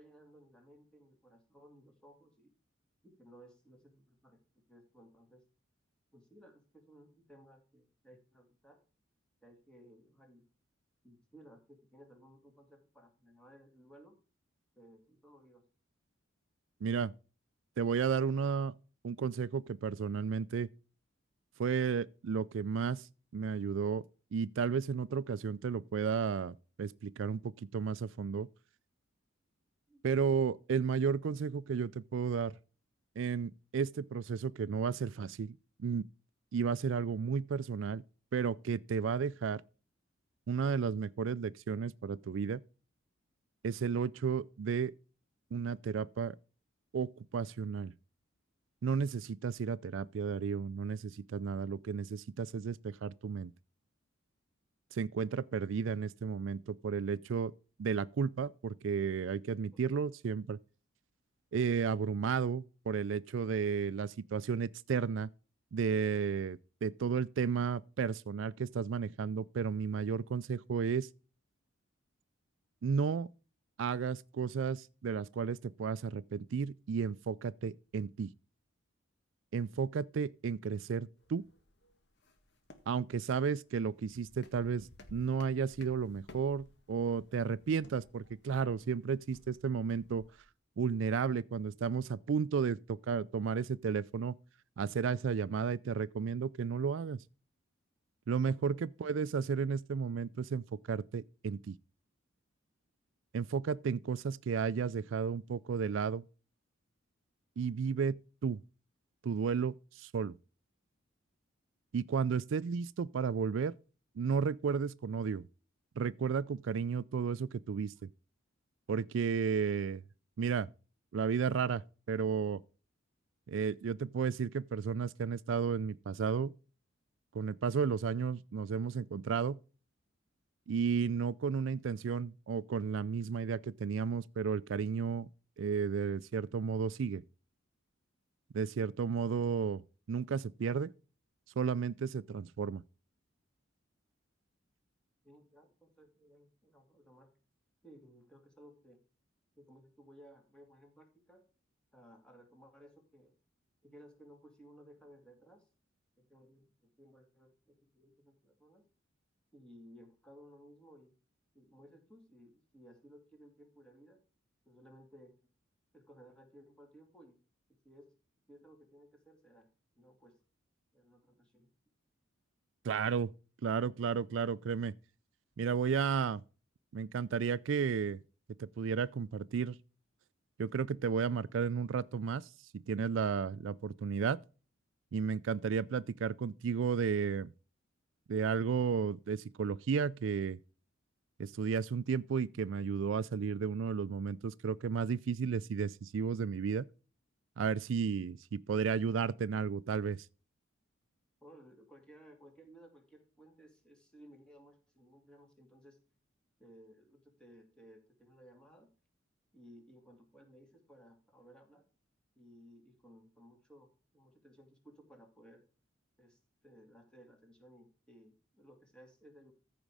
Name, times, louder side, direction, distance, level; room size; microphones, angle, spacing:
voice 1, 0.0-2.5 3.0-4.4 4.7-5.4 6.1-8.8 9.4-10.5 11.0-14.2 14.8-15.7 29.9-30.0 59.7-60.0 98.4-98.8 145.2-147.3 147.8-149.0 149.6-151.5 151.9-153.3 153.8-155.7 156.2-158.9 159.5-161.2 161.5-164.2 164.7-165.3 165.9-167.4 167.7-168.1 168.5-169.7 169.9-170.4 170.9-171.7 201.4-206.0 206.6-208.9 209.5-211.9 212.3-215.6 216.2-219.5, equal, 5° left, 2.6 m, -59 dB
voice 2, 16.8-17.1 17.8-18.7 19.0-20.7 21.6-23.1 23.3-24.0 24.3-28.5 30.0-32.5 33.2-35.6 35.8-36.0 36.5-38.0 38.3-39.6 40.5-42.6 43.6-44.9 45.5-46.4 46.9-47.9 48.8-53.5 54.9-57.5 57.8-60.6 61.5-65.3 65.7-71.1 72.8-73.3 73.8-78.3 79.5-81.4 82.9-90.2 90.8-94.3 94.8-97.2 98.3-101.7 103.3-106.2 107.6-108.6 109.2-110.3 111.9-113.8 114.2-115.4 116.0-117.9 118.9-120.0 120.4-120.7 121.1-121.8 122.1-122.6 123.5-126.5 127.3-129.6 130.7-135.3 135.6-137.2 138.5-139.8 140.1-140.9 141.6-142.8 172.8-173.3 173.6-174.9 175.6-176.4 176.9-178.2 178.6-179.8 180.6-182.5 182.9-184.4 185.1-187.5 188.3-190.6 191.4-196.9 197.6-200.3, right 6 dB, 75° right, 0.4 m, -33 dB
sound 1, 81.2-90.4, left 1 dB, 60° left, 1.8 m, -59 dB
14.0 x 5.1 x 4.8 m
head